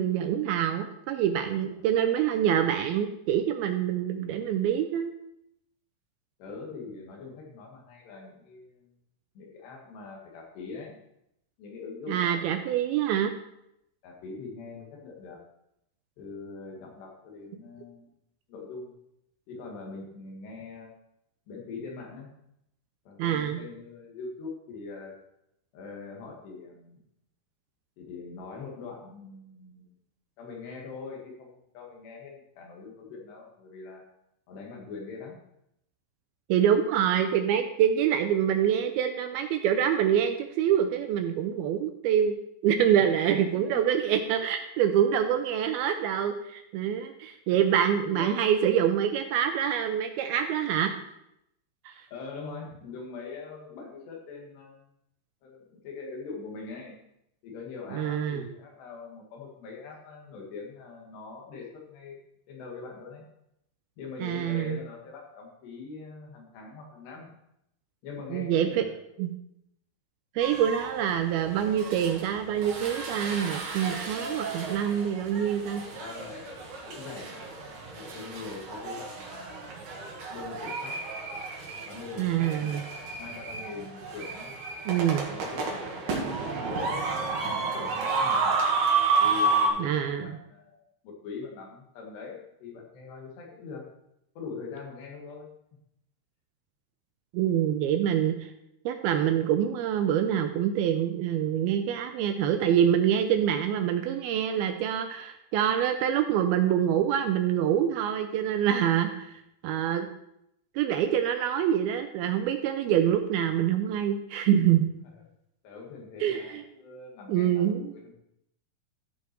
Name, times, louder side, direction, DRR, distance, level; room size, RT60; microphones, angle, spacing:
voice 1, 0.0-5.1 12.1-13.3 23.2-23.6 36.5-42.4 42.6-50.9 51.9-52.0 57.9-58.5 64.2-64.8 68.3-68.8 69.2-69.3 70.4-75.8 82.2-82.9 84.9-85.3 89.8-90.4 97.3-98.5 98.9-109.3 109.6-110.1 110.8-114.9 116.2-116.6 117.3-117.9, right 9 dB, 85° right, 7 dB, 2.3 m, -26 dB
voice 2, 6.4-8.9 9.4-11.0 11.6-12.6 14.0-15.4 16.2-18.1 18.5-18.9 19.5-20.9 21.5-22.3 23.1-25.2 25.7-27.0 28.0-29.9 30.4-34.0 34.5-35.4 43.0-43.8 48.0-48.4 52.1-54.9 55.4-57.0 57.4-62.2 62.5-63.3 64.0-67.3 68.0-68.9 75.9-76.6 76.9-77.4 77.9-79.6 80.3-81.0 81.8-84.5 85.3-87.0 87.4-88.6 89.2-93.8 94.4-95.5 115.6-118.1, left 4 dB, 80° left, 0 dB, 4.1 m, -42 dB
sound 1, 70.4-70.9 71.5-89.7, right 4 dB, 65° right, 3.4 m, -31 dB
14.5 x 5.6 x 4.5 m, 0.79 s
omnidirectional pair, 4.8 m